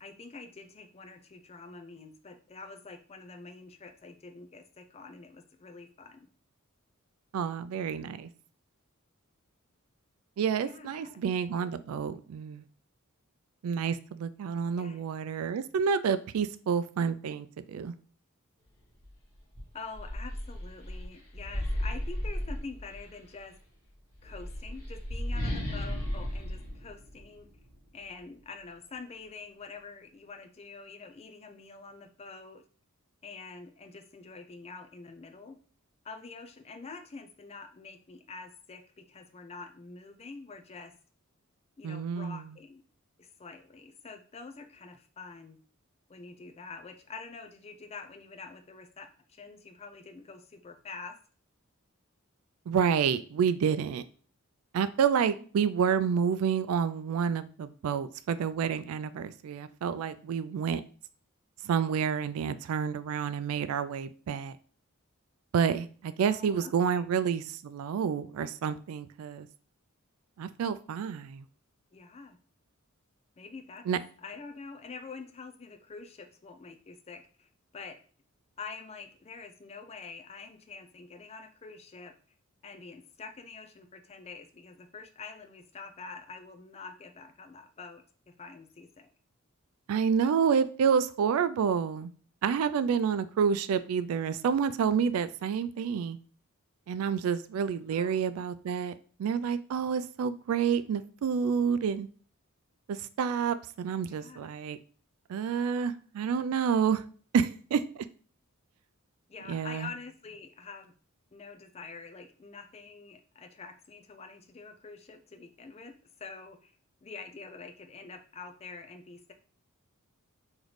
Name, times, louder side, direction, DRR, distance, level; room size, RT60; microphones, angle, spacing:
voice 1, 0.0-6.3 10.6-11.2 14.8-15.0 19.7-23.5 24.2-27.5 27.9-32.6 33.2-35.6 36.0-40.9 41.8-42.8 43.2-45.6 46.1-51.2 66.2-67.1 71.9-72.4 73.4-73.8 74.2-78.0 78.6-82.1 82.6-89.1 97.9-98.2 104.1-104.5 109.3-110.9 111.3-115.9 116.2-116.7 117.0-119.3, left 4 dB, 30° left, 6 dB, 0.5 m, -46 dB
voice 2, 7.3-8.3 10.4-12.6 13.6-17.9 41.8-42.5 52.7-54.0 54.7-60.8 61.6-64.6 65.5-69.5 70.4-71.4 73.9-74.0 89.9-92.1 92.4-96.2 96.9-98.9 99.2-102.1 102.9-104.8 105.3-107.0 107.3-108.1 109.5-109.9, right 7 dB, 80° right, 13 dB, 0.3 m, -29 dB
sound 1, 19.0-19.1 19.5-23.2 24.1-27.7, left 1 dB, 15° left, 1.9 m, -35 dB
3.9 x 3.1 x 3.1 m, 0.43 s
head